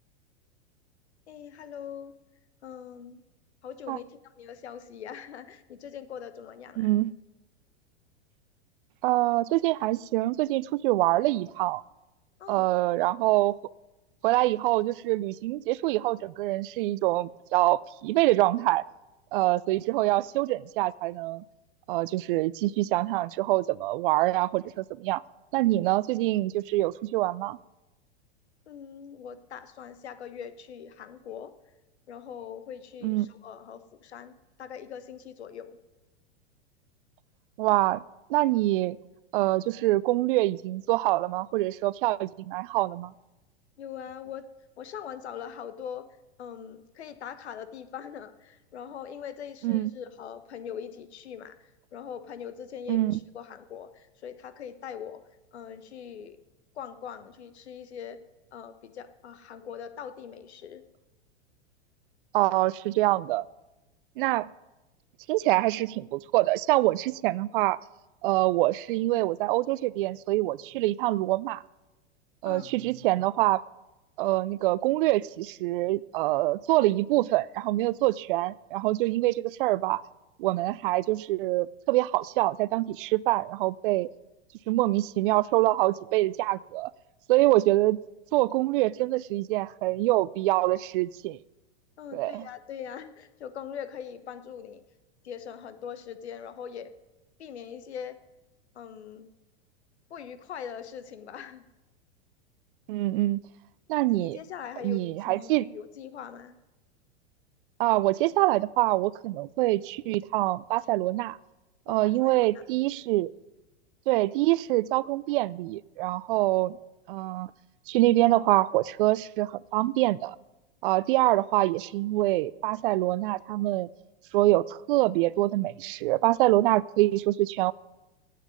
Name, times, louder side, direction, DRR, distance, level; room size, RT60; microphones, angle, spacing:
voice 1, 1.3-2.2 2.6-3.2 3.6-6.9 12.4-12.7 28.7-31.5 32.1-35.8 43.8-44.4 44.8-46.1 46.4-55.2 55.5-56.4 56.7-58.2 58.5-60.8 72.4-72.7 92.0-94.8 95.2-96.9 97.4-98.2 98.7-99.3 100.1-101.6 104.1-105.0 105.2-106.5 111.9-112.6, left 8 dB, 80° left, 11 dB, 1.2 m, -42 dB
voice 2, 6.8-7.1 9.0-11.8 12.5-13.5 14.2-18.8 19.3-21.4 21.9-25.2 25.5-27.6 33.0-33.3 37.6-38.0 38.3-39.0 39.3-43.1 49.6-49.9 52.9-53.2 62.3-63.4 64.2-64.5 65.3-67.8 68.2-71.6 72.4-73.6 74.2-80.0 80.4-84.1 84.7-86.9 87.3-88.0 88.3-91.4 92.1-92.5 102.9-103.4 103.9-104.4 104.8-105.6 107.8-111.4 111.9-113.3 114.1-116.8 117.1-117.5 117.9-120.4 120.8-123.9 124.3-127.7, right 18 dB, 55° right, 21 dB, 0.4 m, -25 dB
9.2 x 8.4 x 9.3 m, 1.1 s
hypercardioid pair, 105°, 32 cm